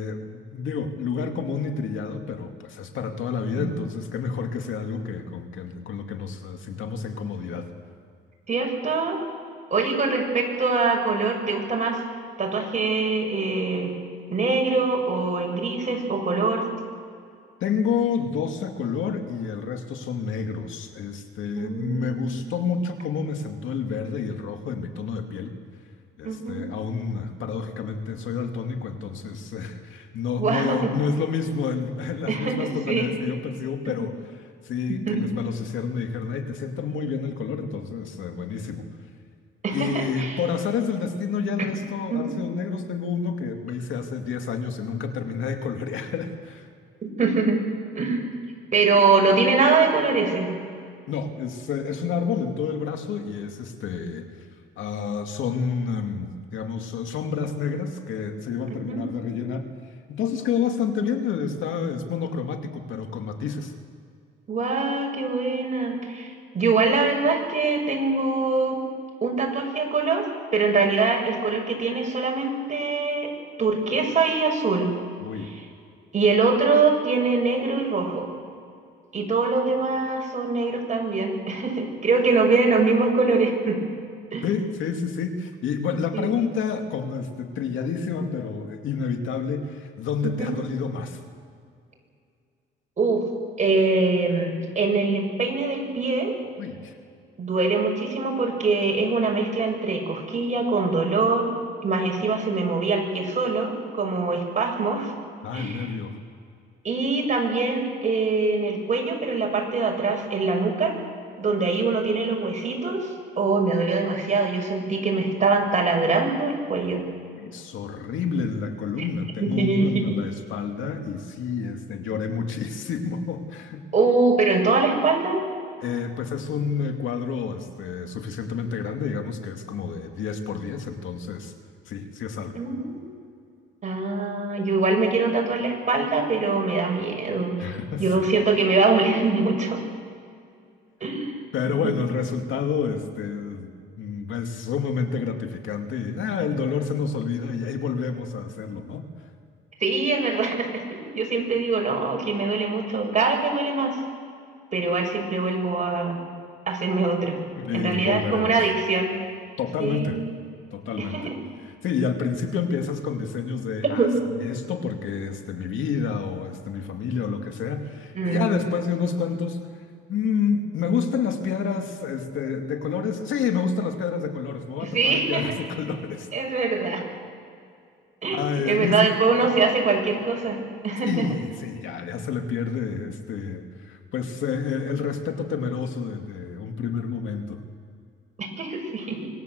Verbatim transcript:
Digo, lugar común y trillado, pero pues es para toda la vida, entonces qué mejor que sea algo que con, que- con lo que nos eh, sintamos en comodidad. ¿Cierto? Oye, con respecto a color, ¿te gusta más tatuaje eh, negro o en grises o color? Tengo dos a color y el resto son negros. Este, me gustó mucho cómo me sentó el verde y el rojo en mi tono de piel. Este, aún paradójicamente soy daltónico, entonces no, no, la- no es lo mismo en, en las mismas tonalidades que yo Sí. percibo, pero sí, quienes me los hicieron me dijeron, ay, te sienta muy bien el color, entonces eh, buenísimo. Y por azares del destino ya el resto han sido negros. Tengo uno que me hice hace diez años y nunca terminé de colorear. Pero no tiene nada de color ese. No, es, eh, es un árbol en todo el brazo y es este, ah, son, em, digamos, sombras negras que se iban a terminar de rellenar. Entonces quedó bastante bien, eh, está, es monocromático, pero con matices. ¡Guau, qué buena! Yo igual la verdad es que tengo un tatuaje a color, pero en realidad el color que tiene es solamente turquesa y azul. Uy, Y el otro tiene negro y rojo. Y todos los demás son negros también. Creo que nos vienen los mismos colores. sí, sí, sí, sí. Y bueno, la Sí. pregunta, como este, trilladísima, pero eh, inevitable, ¿dónde te ha Ujú. dolido más? Uf, em, en el empeine del pie Uy, duele muchísimo porque es una mezcla entre cosquilla con dolor, y más encima se me movía el pie solo, como espasmos, ah, el nervio. y también eh, en el cuello, pero en la parte de atrás, en la nuca, donde ahí uno tiene los huesitos, oh, me dolió demasiado, yo sentí que me estaban taladrando el cuello. Es horrible en la columna. Tengo uno en la espalda y sí, este, lloré muchísimo. Oh, pero en toda la espalda. Eh, pues es un eh, cuadro este, suficientemente grande, digamos que es como de diez por diez, entonces sí, sí es algo. Mm. Ah, yo igual me quiero tatuar la espalda, pero me da miedo. Yo Sí. siento que me va a doler mucho. Pero bueno, el resultado este, mm, es sumamente gratificante y ah, el dolor se nos olvida y ahí volvemos a hacerlo, ¿no? Sí, es verdad. Yo siempre digo, no, que me duele mucho, cada vez me duele más, pero igual siempre vuelvo a, a hacerme otro. En Y realidad es como una volveremos. adicción. Totalmente, Sí. totalmente. Sí, y al principio empiezas con diseños de, ah, sí, esto porque este, mi vida o este, mi familia o lo que sea. Y ya Ujú. después de unos cuantos, "Mm, me gustan las piedras este, de colores. Sí, me gustan las piedras de colores. Me voy a tatuar Sí, piedras de colores. es verdad. Ay, Es ni verdad, si- después uno se hace cualquier cosa. sí, sí, ya, ya se le pierde este, pues, eh, el respeto temeroso de, de un primer momento. Sí.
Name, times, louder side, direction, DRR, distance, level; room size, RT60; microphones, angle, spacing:
voice 1, 0.0-7.7 17.6-25.5 26.2-38.9 39.7-46.7 51.1-54.3 54.8-59.7 60.1-63.7 75.2-75.5 84.4-91.2 96.6-96.9 105.4-106.2 117.4-123.8 125.8-131.5 131.9-132.6 137.6-138.3 141.5-143.7 144.0-149.0 157.6-158.6 159.6-160.2 160.7-169.6 170.1-176.3 178.3-179.0 179.4-179.5 181.0-187.6, left 6 dB, 80° left, 5 dB, 2.5 m, -29 dB
voice 2, 8.5-9.2 9.7-12.0 12.4-13.9 14.3-16.7 21.6-22.4 26.2-26.7 30.4-30.9 32.3-33.1 33.9-34.0 34.9-35.3 39.6-40.4 41.6-41.7 42.1-42.3 47.0-47.6 48.0-48.3 48.7-50.5 58.7-59.0 64.5-68.8 69.2-70.3 70.5-73.3 73.6-74.9 75.4-75.6 76.1-78.3 79.1-83.9 84.3-84.5 86.1-86.3 90.2-90.5 93.0-93.2 93.6-96.4 97.4-101.5 101.8-105.1 105.5-106.0 106.8-110.9 111.4-113.1 113.4-117.0 119.4-120.2 123.9-125.4 132.6-133.1 133.8-137.7 138.0-139.8 141.0-141.4 141.8-141.9 149.8-150.7 151.1-154.0 154.7-156.2 156.7-157.4 157.7-159.2 159.8-160.4 161.0-161.4 164.0-164.1 168.2-168.5 174.9-175.5 176.3-177.0 178.2-180.6 180.8-181.3 188.4-189.3, right 4 dB, 35° right, 1 dB, 6.8 m, -23 dB
25.5 x 20.0 x 8.0 m, 2.3 s
cardioid pair, 90°, 20 cm